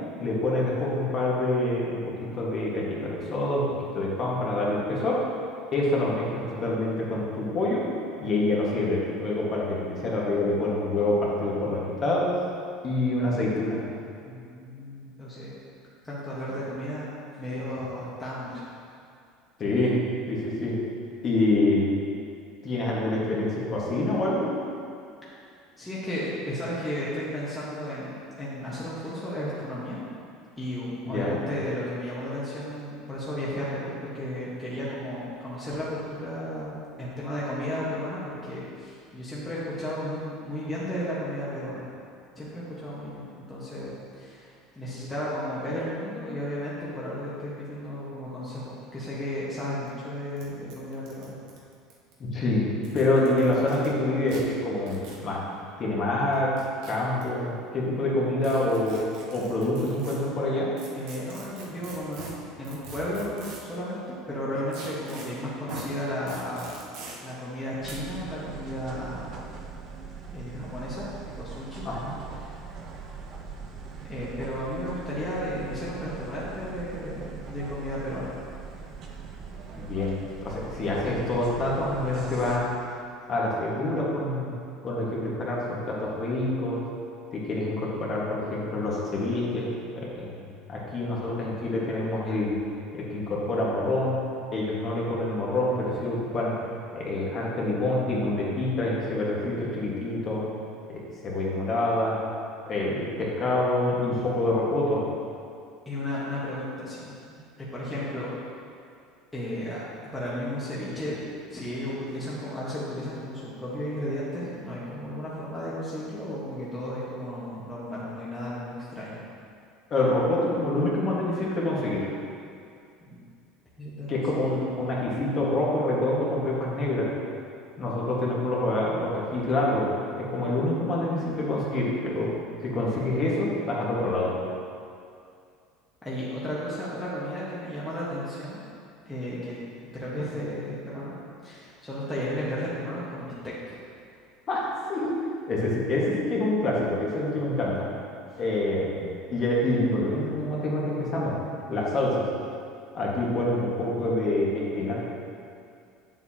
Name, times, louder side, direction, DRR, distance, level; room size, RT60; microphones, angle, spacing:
voice 1, 0.2-3.6 3.9-5.2 5.7-7.8 8.2-12.3 12.8-13.8 19.6-19.9 20.3-20.7 21.2-21.9 22.6-24.5 31.0-31.4 52.3-52.6 52.9-55.4 55.8-56.5 56.9-59.0 59.3-60.7 71.8-72.1 79.8-80.1 80.4-82.6 83.3-84.5 84.8-86.8 87.3-90.4 90.7-92.5 92.9-94.2 94.5-96.5 96.9-100.4 100.9-102.2 102.7-105.0 119.9-122.1 124.1-127.1 127.8-129.9 130.2-132.3 132.6-134.3 144.5-145.1 145.5-147.9 148.4-149.0 149.3-151.3 151.7-152.2 152.9-155.0, left 2 dB, 30° left, -4 dB, 1.5 m, -26 dB
voice 2, 14.3-17.0 17.4-18.6 25.8-30.0 30.6-41.8 42.3-51.3 60.9-66.7 67.2-69.4 70.3-71.8 72.4-72.5 74.0-78.3 104.1-104.3 105.8-108.3 109.3-109.8 110.1-111.2 111.5-119.2 123.0-123.2 123.8-124.2 136.0-138.6 139.1-141.1 141.4-143.3 143.7-143.8, left 1 dB, 10° left, -8 dB, 1.2 m, -34 dB
sound 1, 49.6-49.7 49.9-50.0 50.4-50.5 50.7-52.1 52.7-53.9 54.3-54.4 54.9-55.2 56.3-57.2 58.4-60.2 60.8-63.7 64.7-65.3 65.7-65.9 66.3-67.1 67.9-68.0, right 3 dB, 65° right, 1.3 m, -43 dB
sound 2, 67.8-82.6, right 5 dB, 40° right, 0.8 m, -41 dB
8.0 x 7.3 x 2.8 m, 2.3 s
cardioid pair, 145°, 0 cm